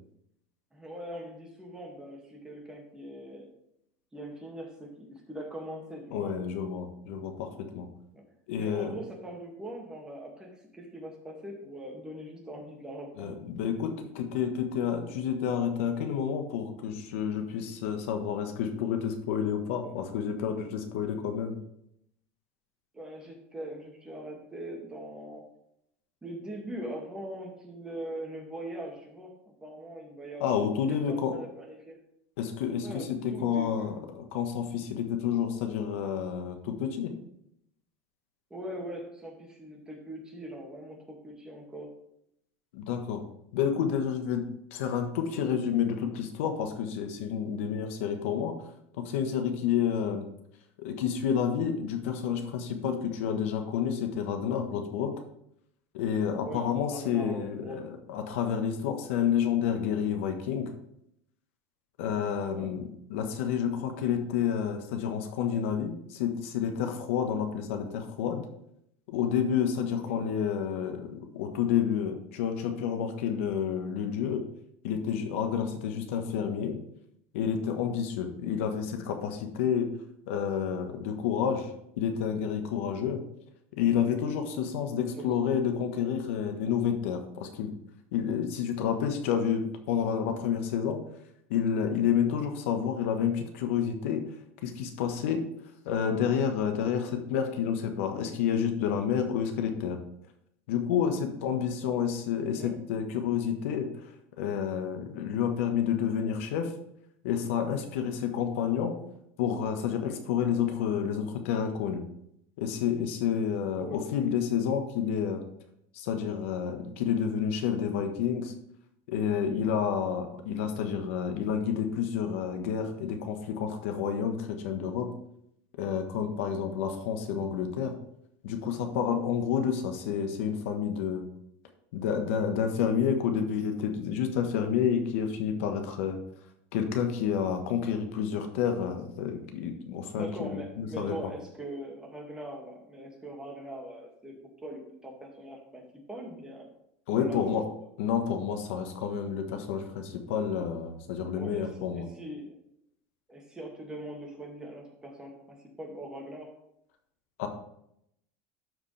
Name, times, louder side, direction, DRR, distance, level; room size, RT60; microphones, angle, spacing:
voice 1, 0.7-3.5 4.1-6.3 8.1-8.2 8.6-13.4 19.8-20.0 22.9-25.5 26.2-32.0 32.8-33.9 38.5-41.9 56.4-57.9 62.5-62.8 70.0-70.2 85.2-85.6 102.6-102.8 113.8-114.0 140.1-144.4 144.6-145.8 146.1-146.7 147.1-147.6 151.3-152.6 153.3-156.5, right 1 dB, 10° right, 0 dB, 2.1 m, -41 dB
voice 2, 6.1-7.9 8.5-8.9 13.2-21.6 30.4-31.3 32.4-37.1 42.7-43.2 43.5-48.5 49.0-50.2 50.8-55.1 55.9-57.8 58.1-60.7 62.0-68.4 69.1-74.4 74.8-76.8 77.3-79.9 80.3-81.7 82.0-83.2 83.8-87.7 88.1-91.0 91.5-94.2 94.6-95.4 95.8-100.0 100.7-103.9 104.4-106.7 107.2-108.9 109.4-112.0 112.6-115.4 115.9-118.5 119.1-125.1 125.8-127.9 128.4-131.3 131.9-136.2 136.7-141.2 147.1-147.6 148.0-152.0 157.4-157.5, left 8 dB, 80° left, 5 dB, 1.3 m, -29 dB
12.0 x 5.2 x 3.4 m, 0.75 s
supercardioid pair, 125°, 7 cm